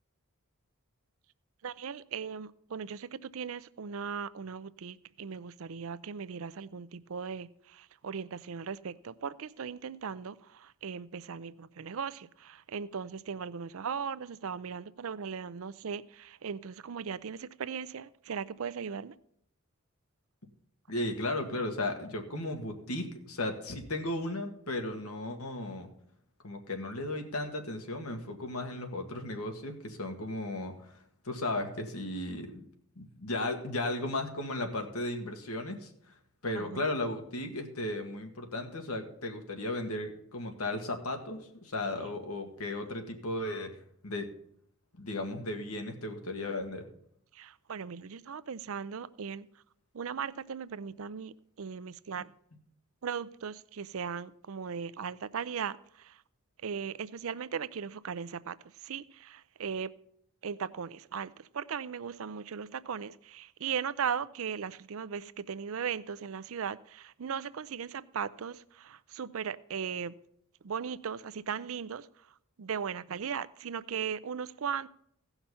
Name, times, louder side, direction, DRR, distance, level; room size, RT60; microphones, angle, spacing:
voice 1, 1.6-19.1 36.6-36.9 47.3-49.5 49.9-52.3 53.0-56.2 56.6-58.6 58.8-59.9 60.4-70.2 70.6-72.1 72.6-74.9, right 6 dB, 70° right, 17 dB, 0.5 m, -38 dB
voice 2, 20.9-25.9 26.4-30.9 31.2-32.7 33.0-36.1 36.4-43.7 44.0-44.3 45.0-46.9, left 2 dB, 85° left, 5 dB, 1.8 m, -35 dB
16.5 x 5.9 x 5.5 m, 0.69 s
head